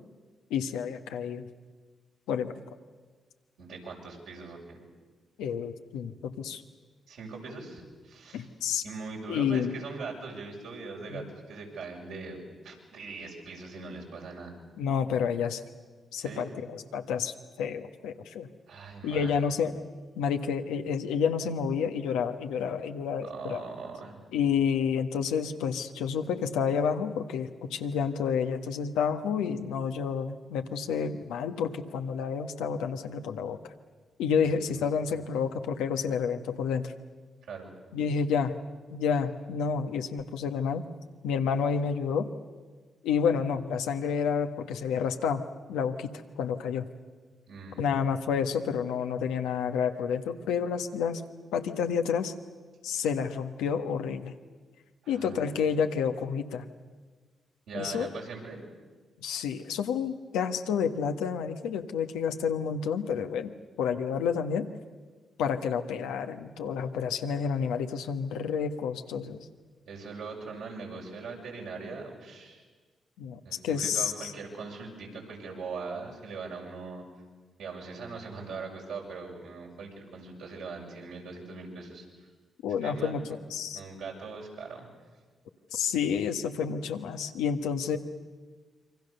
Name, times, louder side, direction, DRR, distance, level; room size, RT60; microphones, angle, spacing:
voice 1, 0.5-1.5 2.3-2.5 5.4-6.6 8.3-8.8 9.3-9.7 11.1-11.3 14.8-15.6 16.1-18.5 19.0-19.7 20.2-23.6 24.3-33.6 34.2-36.9 37.9-38.5 38.9-40.8 41.2-42.3 43.0-45.4 45.7-46.9 47.8-51.2 51.5-52.3 52.8-54.3 55.1-56.7 57.7-58.1 59.2-63.5 63.8-64.7 65.4-69.5 73.2-74.3 82.6-83.8 85.7-88.0, left 6 dB, 85° left, 6 dB, 1.3 m, -29 dB
voice 2, 3.6-4.8 7.1-8.5 8.8-14.6 16.2-16.5 18.7-19.4 23.2-24.2 34.4-34.7 35.1-35.2 37.5-37.7 47.5-47.9 55.0-55.5 57.7-58.7 69.9-72.6 73.4-77.0 77.6-82.3 82.8-83.2 83.7-84.9, right 4 dB, 80° right, -2 dB, 6.5 m, -41 dB
27.5 x 24.5 x 6.9 m, 1.4 s
hypercardioid pair, 45°, 0 cm